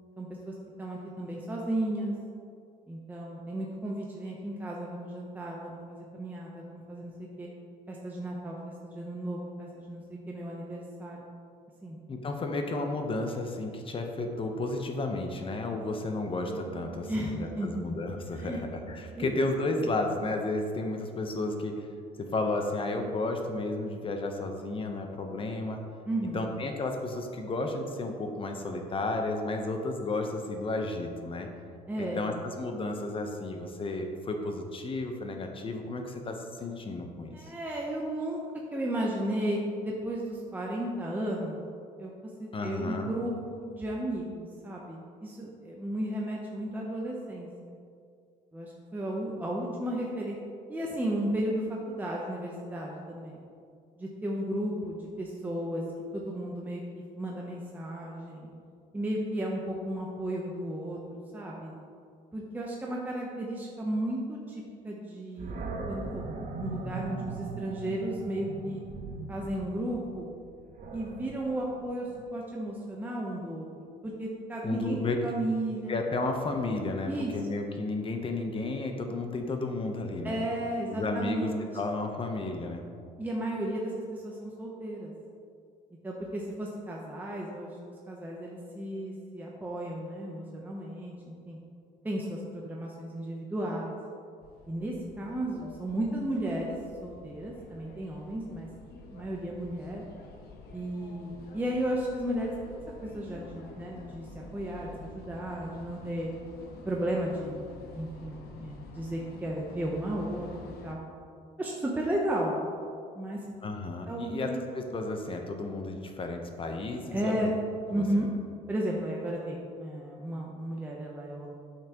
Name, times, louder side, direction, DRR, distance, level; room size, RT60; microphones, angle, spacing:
voice 1, 0.2-2.1 2.9-7.5 7.9-8.6 8.9-11.2 11.8-12.0 17.1-17.8 18.3-18.6 19.1-19.3 26.1-26.5 31.9-32.3 37.3-38.4 38.7-41.6 42.0-42.1 42.4-47.5 48.5-50.4 50.7-53.4 54.0-55.8 56.1-58.5 58.9-61.0 61.3-61.8 62.3-66.2 66.6-68.8 69.3-70.3 70.9-76.0 77.1-77.3 77.7-77.8 80.2-81.6 83.2-85.1 86.0-87.7 88.1-91.6 92.0-94.0 94.7-96.7 97.0-98.7 99.1-100.0 100.7-106.3 106.8-107.7 107.9-110.5 110.8-111.0 111.6-112.6 113.1-113.5 114.1-114.6 117.1-117.5 117.9-118.3 118.7-121.5, right 1 dB, 10° right, -3 dB, 0.8 m, -34 dB
voice 2, 12.1-21.9 22.2-25.8 26.3-31.5 32.0-37.4 42.5-43.1 74.6-75.2 75.9-80.4 80.9-82.9 113.6-114.5 114.7-117.5 117.9-118.3, left 2 dB, 30° left, 4 dB, 0.9 m, -33 dB
sound 1, 16.4-26.1, right 7 dB, 10° left, 1.6 m, -53 dB
Animal, 65.4-72.5, right 4 dB, 50° right, 0.8 m, -39 dB
sound 2, 94.4-110.9, left 3 dB, 70° left, 0.9 m, -49 dB
8.9 x 5.7 x 3.0 m, 2.3 s
cardioid pair, 110°, 17 cm